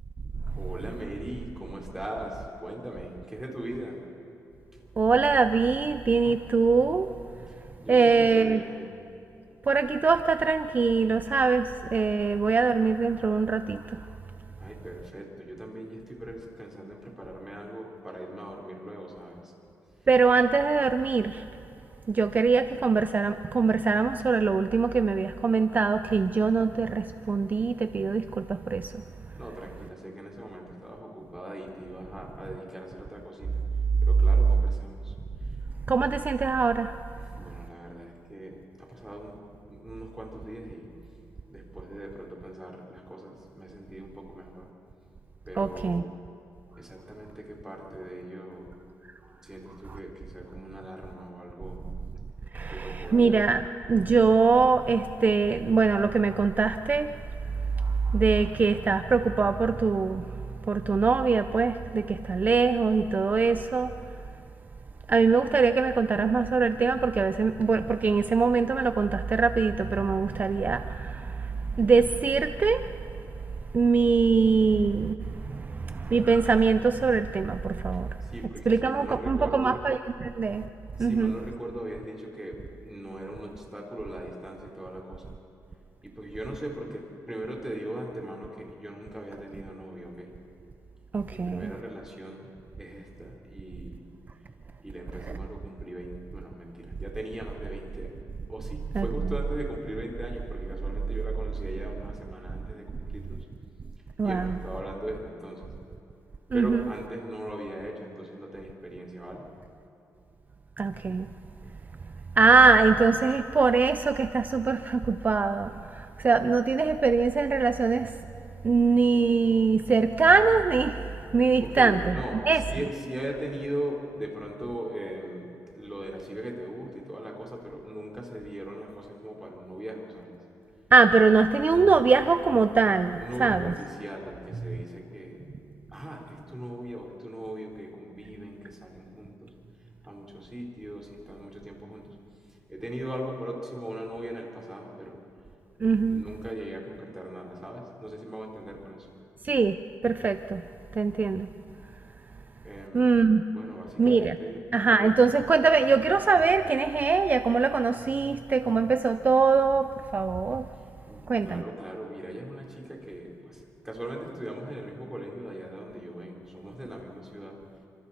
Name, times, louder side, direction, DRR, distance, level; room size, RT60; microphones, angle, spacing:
voice 1, 0.6-4.0 7.5-7.6 7.8-8.9 14.6-19.5 29.4-33.6 34.0-35.1 37.2-39.3 39.7-40.9 41.5-44.7 45.4-46.1 46.8-48.7 49.4-51.8 52.7-53.3 77.9-79.8 81.0-85.3 86.0-90.3 91.2-92.5 92.8-94.0 94.8-98.1 98.5-103.5 104.2-105.7 106.5-109.5 121.6-130.4 133.2-135.4 135.9-139.5 140.0-142.2 142.7-145.2 146.0-149.1 152.6-154.6 161.1-167.6, right 1 dB, 10° right, -2 dB, 4.0 m, -39 dB
voice 2, 5.0-7.1 7.9-8.6 9.7-14.0 20.1-21.4 22.1-29.0 35.9-36.9 45.6-46.0 52.5-53.6 53.9-57.1 57.8-60.2 60.6-63.9 65.1-72.8 73.7-78.1 78.7-80.7 81.0-81.4 91.1-91.7 98.9-99.1 104.2-104.6 106.5-106.9 110.8-111.3 112.4-118.1 118.6-121.0 121.3-122.2 122.4-122.6 130.9-133.7 145.8-146.2 149.4-149.8 150.0-150.6 150.9-151.5 152.9-153.4 154.0-154.4 154.7-160.7 161.3-161.6, right 4 dB, 30° right, 10 dB, 0.5 m, -23 dB
29.0 x 25.5 x 4.3 m, 2.7 s
wide cardioid pair, 145°, 6 cm